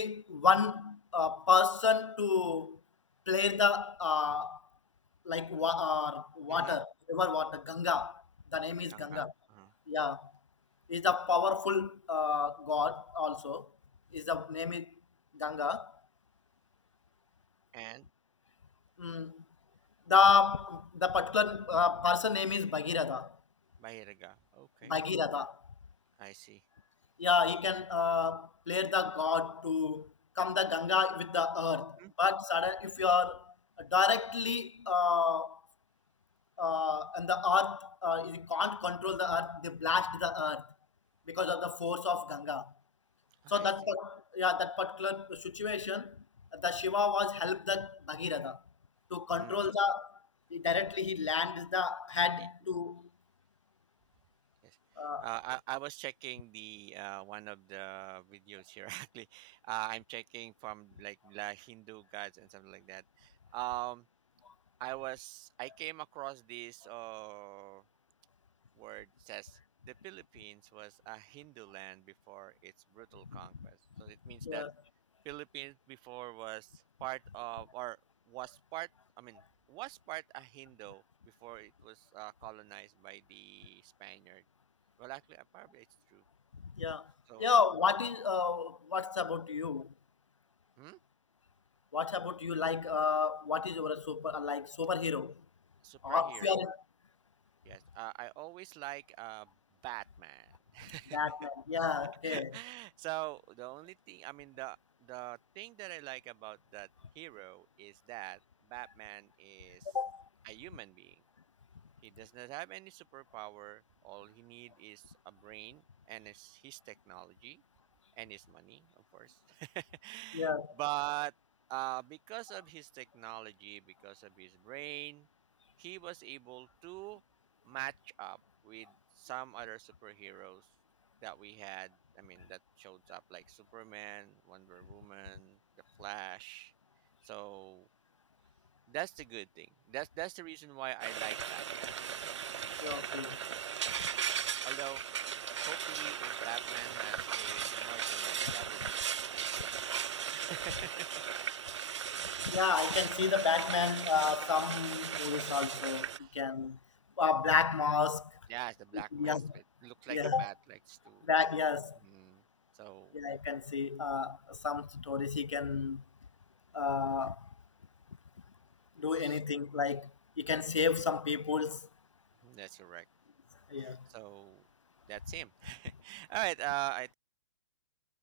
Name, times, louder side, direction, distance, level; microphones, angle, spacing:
voice 1, 0.0-2.8 3.3-4.6 5.2-8.2 8.5-9.3 9.9-10.3 10.9-13.7 14.1-14.9 15.3-16.0 19.0-19.4 20.1-23.4 24.8-25.6 27.2-35.6 36.6-40.7 41.3-42.7 43.5-46.2 46.5-48.6 49.1-50.2 50.5-53.1 55.0-55.2 73.3-73.4 74.4-74.7 86.8-87.1 87.4-89.9 91.9-95.3 96.0-96.8 101.1-102.5 109.9-110.2 120.3-120.7 142.8-143.4 145.4-145.5 152.4-156.8 157.2-158.3 158.9-159.5 160.1-160.5 161.2-162.0 163.1-166.0 166.7-167.5 169.0-170.1 170.4-171.8 173.7-174.0, left 5 dB, 75° left, 1.7 m, -31 dB
voice 2, 8.9-9.7 17.7-18.1 23.8-24.9 26.2-26.6 32.0-32.1 43.4-43.7 49.3-49.7 52.4-52.5 54.6-54.8 55.2-64.0 64.8-67.8 68.8-69.6 69.9-74.6 75.3-78.0 78.3-78.9 79.2-79.4 79.7-81.0 81.4-84.4 85.0-86.2 87.3-87.5 90.8-91.0 95.8-96.6 97.7-99.5 99.8-101.2 102.2-104.8 105.0-106.9 107.2-108.4 108.7-109.9 110.4-111.2 112.0-115.8 116.1-117.6 118.2-118.9 119.1-121.3 121.7-125.3 125.8-127.2 127.6-130.6 131.2-135.6 136.0-136.7 137.2-137.9 138.9-141.9 144.6-145.0 145.7-151.1 152.1-152.4 156.1-156.4 158.5-161.2 162.0-162.4 162.8-163.2 169.2-169.4 172.4-173.0 173.7-174.6 175.1-177.1, right 21 dB, 30° right, 5.6 m, -44 dB
Frying (food), 141.0-156.2, right 8 dB, 65° right, 0.6 m, -37 dB
figure-of-eight pair, 125°, 16 cm